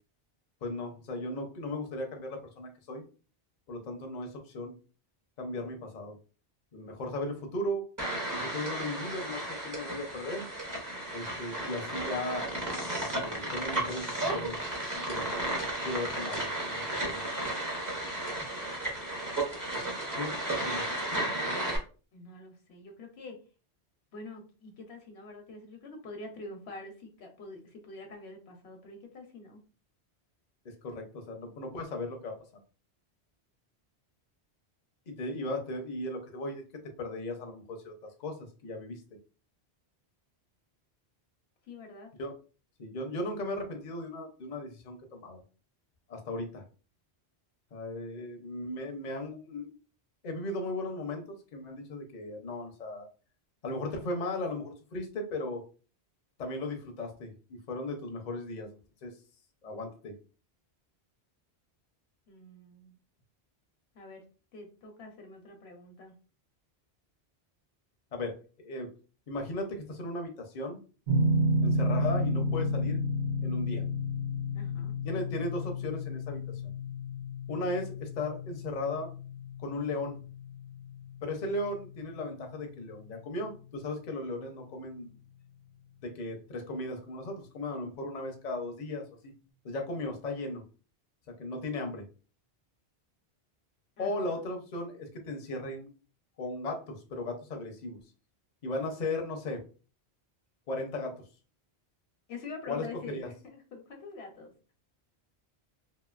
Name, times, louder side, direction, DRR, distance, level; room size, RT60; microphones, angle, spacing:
voice 1, 0.6-3.1 3.7-4.7 5.4-6.1 6.7-7.9 8.3-10.5 11.1-12.5 13.0-14.8 15.1-15.4 15.8-17.2 20.2-20.8 30.6-32.3 35.1-36.6 37.0-37.9 38.2-39.0 42.2-42.3 42.8-45.4 46.1-46.6 47.7-49.7 50.2-53.1 53.6-55.6 56.4-58.7 59.0-59.1 59.6-60.1 68.1-68.3 68.6-68.9 69.3-70.8 71.6-73.0 73.4-73.8 75.0-76.7 77.5-79.1 79.6-80.2 81.2-85.1 86.0-89.3 89.6-90.6 91.4-92.0 94.0-95.9 96.4-98.0 98.6-99.6 100.7-101.2 102.7-102.8 103.1-103.2, left 2 dB, 50° left, 3 dB, 0.6 m, -36 dB
sound 1, 8.0-21.8, right 1 dB, 20° right, 0.7 m, -34 dB
voice 2, 22.1-23.4 24.1-29.6 41.6-42.1 62.3-62.9 63.9-64.2 64.5-66.1 74.5-74.9 94.0-94.5 102.3-104.5, left 3 dB, 75° left, 4 dB, 1.0 m, -46 dB
sound 2, 71.1-84.0, left 1 dB, 80° right, 1.2 m, -32 dB
2.9 x 2.7 x 2.3 m, 0.36 s
omnidirectional pair, 1.1 m